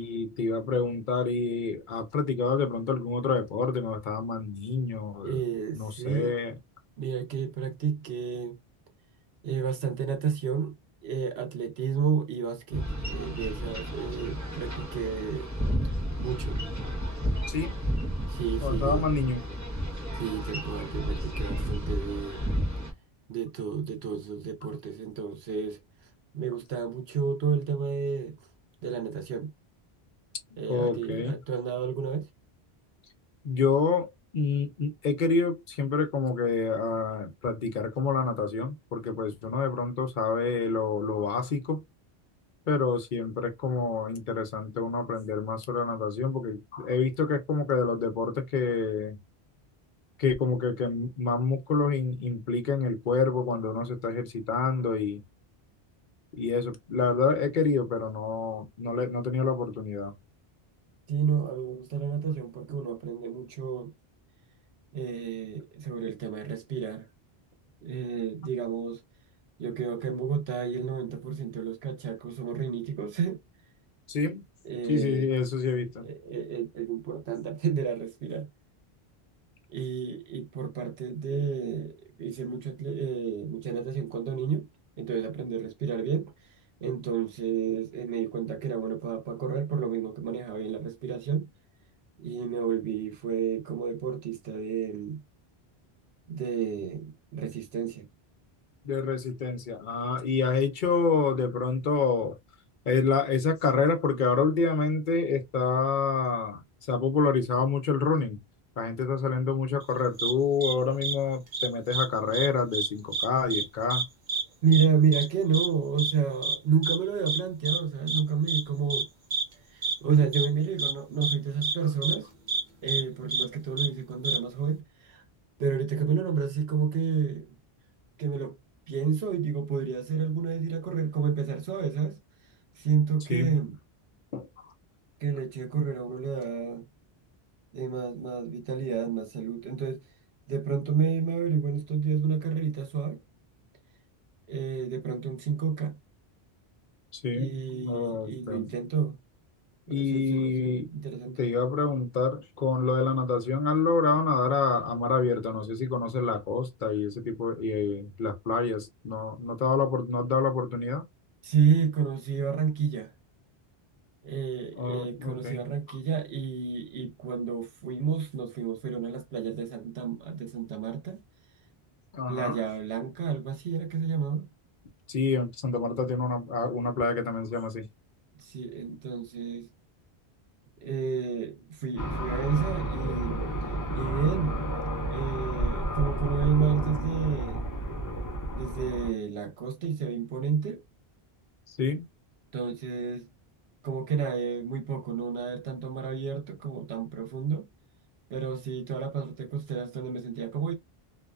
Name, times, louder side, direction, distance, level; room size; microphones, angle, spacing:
voice 1, 0.0-5.4 5.7-6.5 17.5-17.8 18.6-19.4 30.7-31.4 33.4-41.8 42.7-49.2 50.2-55.2 56.4-60.1 74.1-74.4 74.9-76.1 98.8-102.4 102.9-106.6 106.9-108.4 108.8-114.1 133.3-133.5 134.3-134.5 147.1-148.7 149.9-150.9 151.4-161.0 164.7-165.6 172.1-172.6 175.1-177.9 184.0-184.1 191.7-192.0, left 4 dB, 55° left, 0.7 m, -28 dB
voice 2, 5.2-6.3 7.0-8.6 9.4-10.8 11.0-15.5 15.8-15.9 16.2-16.7 18.3-19.1 20.2-22.4 23.3-25.8 26.3-28.4 28.8-29.5 30.6-32.3 61.1-63.9 64.9-67.1 67.8-69.0 69.6-73.4 74.6-75.3 76.0-78.5 79.7-84.7 85.0-86.3 86.8-91.5 92.2-95.2 96.3-98.1 114.6-119.1 119.7-122.3 122.8-125.2 125.6-127.5 128.2-128.6 128.9-132.2 132.8-133.8 135.2-136.9 137.7-140.0 140.5-143.2 144.5-146.0 147.3-149.2 149.9-151.5 161.4-163.1 164.2-171.2 172.3-174.5 178.4-179.7 180.8-183.4 183.9-184.6 185.1-187.6 188.5-190.8 192.5-193.3 193.8-197.7 198.3-200.7, right 7 dB, 85° right, 1.0 m, -30 dB
Boat Water vehicle, 12.7-22.9, equal, 20° right, 0.7 m, -32 dB
sound 1, 110.2-110.3 110.6-110.7 111.0-111.1 111.5-112.1 112.3-112.5 112.7-113.2 113.5-113.6 113.9-114.0 114.3-114.4 114.7-114.8 115.1-115.2 115.5-115.7 116.0-116.1 116.4-116.6 116.8-117.0 117.3-117.4 117.6-117.8 118.1-118.2 118.5-118.6 118.9-119.0 119.3-119.4 119.8-119.9 120.3-120.5 120.8-120.9 121.2-121.3 121.6-121.7 122.0-122.1 122.5-122.6 122.9-123.0 123.3-123.4 123.8-123.9 124.2-124.4, right 4 dB, 50° right, 0.8 m, -28 dB
sound 2, 182.0-189.1, right 1 dB, 35° left, 0.3 m, -31 dB
2.6 x 2.2 x 2.3 m
omnidirectional pair, 1.0 m